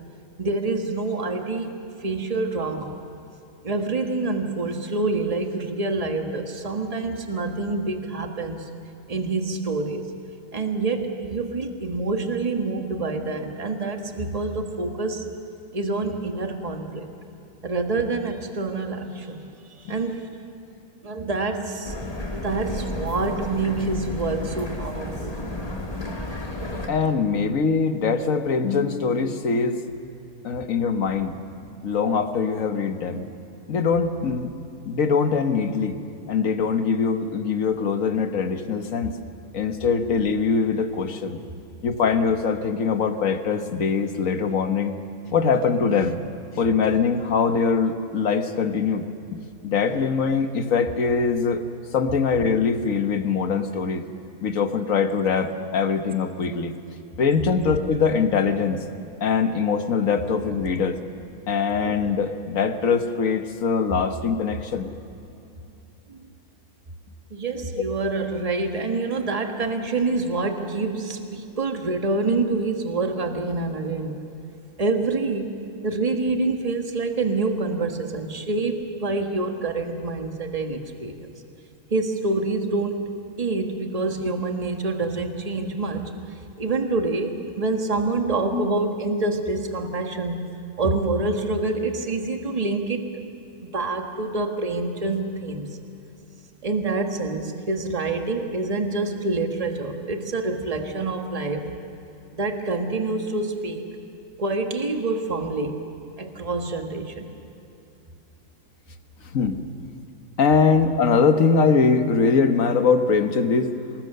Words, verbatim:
There is no I T facial drama. Everything unfolds slowly like real life does. Sometimes nothing big happens in his stories, and yet you feel emotionally moved by them, and that's because the focus is on inner conflict rather than external action. And and that's that's what makes his work so powerful. And maybe that's why Premchand stories stays uh, in your mind long after you have read them. They don't they don't end neatly, and they don't give you give you a closure in a traditional sense. Instead, they leave you with a question. You find yourself thinking about characters days later, wondering what happened to them, or imagining how their lives continued. That lingering effect is something I rarely feel with modern stories, which often try to wrap everything up quickly. Premchand trusted the intelligence and emotional depth of his readers, and that trust creates a lasting connection. Yes, you are right. And you know, that connection is what keeps people returning to his work again and again. Every rereading feels like a new conversation shaped by your current mindset and experience. His stories don't age because human nature doesn't change much. Even today, when someone talks about injustice, compassion, or moral struggle, it's easy to link it back to the Premchand themes. In that sense, his writing isn't just literature, it's a reflection of life that continues to speak quietly but firmly across generations. And another thing I re- really admire about Premchand is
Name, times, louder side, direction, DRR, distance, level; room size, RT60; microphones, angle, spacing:
voice 1, 0.4-3.0 3.6-8.7 9.1-10.1 10.5-15.3 15.7-17.1 17.6-19.5 19.8-20.3 21.0-21.9 22.4-25.4 66.1-66.2 67.3-74.2 74.8-81.3 81.9-83.0 83.4-86.1 86.6-90.4 90.8-93.1 93.6-95.7 96.6-101.6 102.3-103.9 104.4-105.8 106.2-107.4, right 3 dB, 25° right, 4 dB, 1.6 m, -26 dB
sound 1, 21.8-26.9, left 1 dB, 25° left, 2.0 m, -32 dB
voice 2, 26.9-29.8 30.4-31.4 31.8-33.2 33.7-34.5 34.9-36.0 36.3-39.1 39.5-41.4 41.8-44.9 45.3-46.2 46.6-49.1 49.3-51.6 51.9-54.0 54.4-56.7 57.2-58.8 59.2-61.0 61.5-64.9 88.5-88.7 109.3-109.6 110.4-113.7, left 5 dB, 65° left, 8 dB, 1.6 m, -22 dB
26.0 x 20.5 x 6.8 m, 2.8 s
omnidirectional pair, 1.6 m